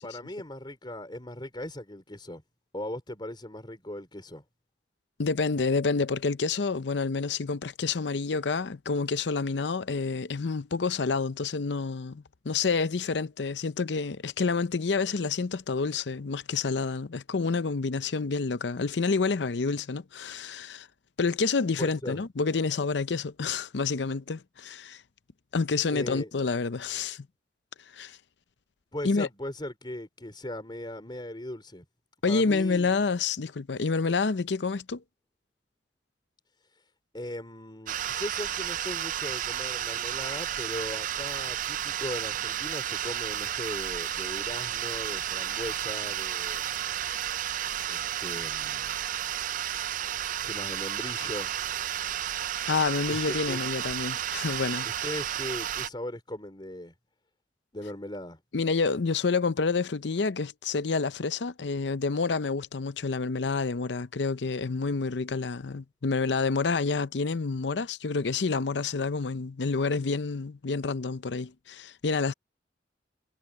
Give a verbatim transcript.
Para mí es más rica, es más rica esa que el queso. ¿O a vos te parece más rico el queso? Depende, depende, porque el queso, bueno, al menos si compras queso amarillo acá, como queso laminado, eh, es un poco salado, entonces no, no sé, es diferente. Siento que es que la mantequilla a veces la siento hasta dulce, más que salada, ¿no? Es como una combinación bien loca. Al final igual es agridulce, ¿no? Pero el queso es Puede diferente, ser. ¿no? Porque tiene sabor a queso, básicamente. Aunque suene Eh, tonto, la verdad. puede Y me, ser, puede ser que, que sea media, media agridulce. oye, Para ¿y mí, mermeladas? Disculpa, ¿y mermeladas de qué comes tú? em, yo sabes que no soy mucho de comer mermelada, pero acá típico en Argentina se come, no sé, de, de durazno, de frambuesa, de, este, em, ¿qué más? De membrillo. Ah, membrillo ¿Usted, tienen u- allá también. Bueno. ¿Ustedes qué, qué sabores comen de, de mermelada? Mira, yo, yo suelo comprar de frutilla, que es- sería la fresa. Eh, de mora me gusta mucho la mermelada de mora. Creo que es muy, muy rica la mermelada de mora. ¿Allá tienen moras? Yo creo que sí, la mora se da como en, en lugares bien, bien random por ahí. Bien a la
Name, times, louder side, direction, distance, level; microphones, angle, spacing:
voice 1, 0.0-2.4 2.7-4.4 21.8-22.2 25.9-26.3 28.9-31.9 32.3-33.0 37.1-46.9 47.9-49.0 50.4-51.5 53.1-53.6 54.8-56.9 57.7-58.4, left 1 dB, 25° left, 3.8 m, -39 dB
voice 2, 5.2-20.9 21.2-25.0 25.5-27.3 27.9-28.2 29.0-29.3 32.2-35.0 52.7-55.1 58.5-72.3, left 4 dB, 75° left, 0.6 m, -28 dB
sound 1, 37.9-55.9, right 11 dB, 45° right, 0.3 m, -32 dB
head